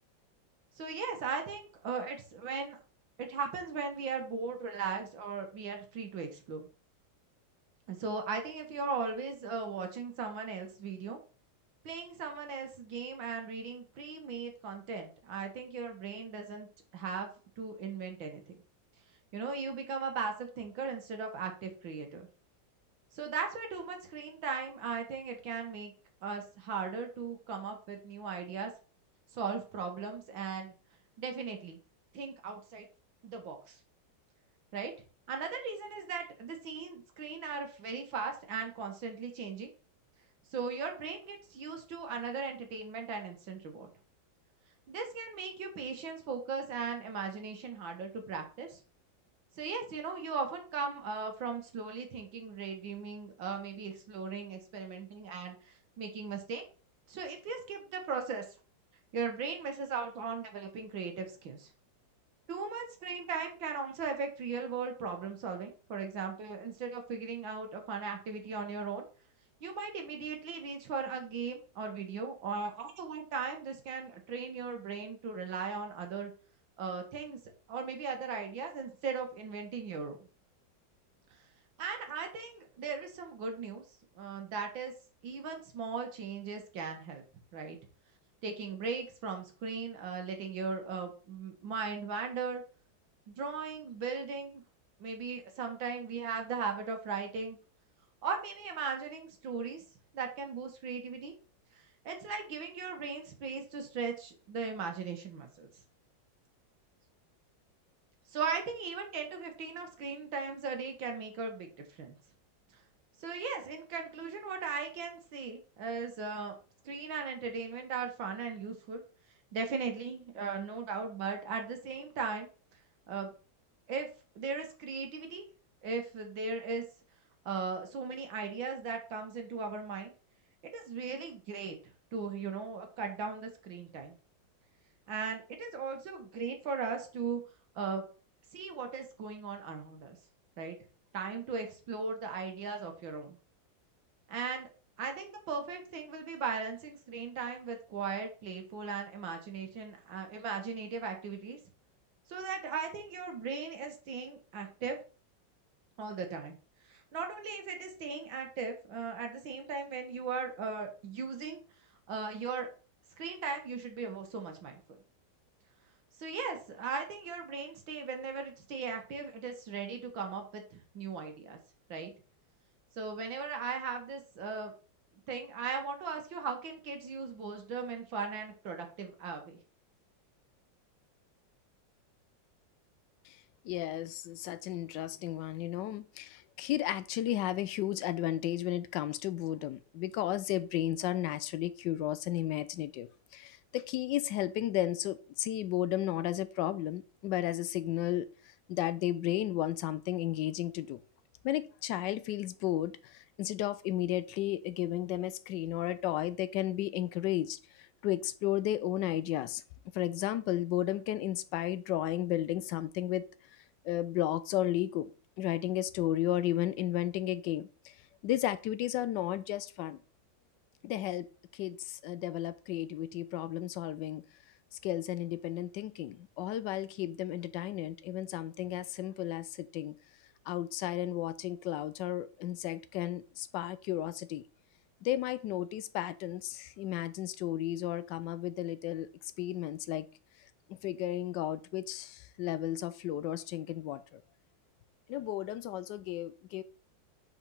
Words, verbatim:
So yes, I think uh, it's when it happens when we are bored, relaxed, or we are free to explore. So I think if you are always uh, watching someone else's video, playing someone else's game, and reading pre-made content, I think your brain doesn't have to invent anything. You know, you become a passive thinker instead of active creator. So that's why too much screen time, I think it can make us harder to come up with new ideas, solve problems, and definitely think outside the box, right? Another reason is that the scene screen are very fast and constantly changing. So your brain gets used to another entertainment and instant reward. This can make your patience, focus, and imagination harder to practice. So yes, you know, you often come uh, from slowly thinking, redeeming, uh, maybe exploring, experimenting, and making mistake. So if you skip the process, your brain misses out on developing creative skills. Too much screen time can also affect real world problem solving. For example, instead of figuring out a fun activity on your own, you might immediately reach for a game or video. Or after one time, this can train your brain to rely on other uh, things or maybe other ideas instead of inventing your own. And I think there is some good news uh, that is, even small changes can help, right? Taking breaks from screen, uh, letting your uh, m- mind wander, drawing, building, maybe sometime we have the habit of writing or maybe imagining stories that can boost creativity. It's like giving your brain space to stretch the imagination muscles. So I think even ten to fifteen of screen times a day can make a big difference. So yes, in conclusion, what I can say is uh, screen and entertainment are fun and useful, definitely, uh, no doubt. But at the same time, uh, if there is creativity, if there is uh, so many ideas that comes into our mind, it is really great to you know uh, cut down the screen time, and it is also great for us to uh, see what is going on around us, right? Time to explore the ideas of your own. And I think the perfect thing will be balancing screen time with quiet, playful, and imagination, uh, imaginative activities, so that I think your brain is staying active all the time. Not only if it is staying active, uh, at the same time when you are uh, using uh, your screen time, you should be so much mindful. So yes, I think your brain stay whenever it stay active, it is ready to come up with new ideas, right? So whenever I have this uh, thing, I want to ask you, how can kids use boredom in fun and productive uh, way? Yes, such an interesting one, you know. Kids actually have a huge advantage when it comes to boredom because their brains are naturally curious and imaginative. The key is helping them so see boredom not as a problem but as a signal that their brain wants something engaging to do. When a child feels bored, instead of immediately giving them a screen or a toy, they can be encouraged to explore their own ideas. For example, boredom can inspire drawing, building something with uh, blocks or Lego, writing a story, or even inventing a game. These activities are not just fun, they help kids uh, develop creativity, problem solving skills, and independent thinking, all while keep them entertained. Even something as simple as sitting outside and watching clouds or insect can spark curiosity. They might notice patterns, imagine stories, or come up with the little experiments like figuring out which levels of float or sink in water. You know, boredoms also give give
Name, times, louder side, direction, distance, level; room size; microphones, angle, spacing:
voice 1, 0.8-2.8 3.2-6.7 7.9-11.2 11.8-16.7 16.9-17.3 17.6-18.4 19.3-22.3 23.1-25.9 26.2-28.7 29.3-30.7 31.2-31.8 32.1-32.9 33.2-33.8 34.7-34.9 35.3-39.7 40.5-43.9 44.9-48.8 49.6-56.6 57.1-58.5 59.1-61.7 62.5-69.1 69.6-76.3 76.8-77.4 77.7-80.3 81.8-83.8 84.2-84.9 85.2-87.2 87.5-87.8 88.4-92.6 93.3-94.6 95.0-97.6 98.2-99.8 100.1-101.4 102.1-105.7 108.3-111.7 112.0-112.2 113.2-116.6 116.9-119.0 119.5-122.5 123.1-123.3 123.9-124.1 124.4-125.4 125.8-126.8 127.5-130.1 130.7-134.2 135.1-137.4 137.8-138.1 138.5-140.2 140.6-140.8 141.1-143.4 144.3-144.7 145.0-151.6 152.3-155.0 156.0-156.6 156.9-161.6 162.1-162.7 163.2-165.0 166.2-171.6 171.9-172.1 173.0-174.7 175.3-179.6, right 5 dB, 80° right, 2.0 m, -38 dB
voice 2, 183.6-198.3 198.7-201.0 201.4-209.6 209.9-213.2 213.8-215.1 215.4-217.9 218.2-220.0 220.8-221.3 221.5-224.2 224.8-230.0 230.5-234.4 235.0-239.1 239.4-240.1 240.7-244.2 245.1-246.6, left 13 dB, 75° left, 1.2 m, -33 dB
5.0 x 4.4 x 5.4 m
omnidirectional pair, 2.1 m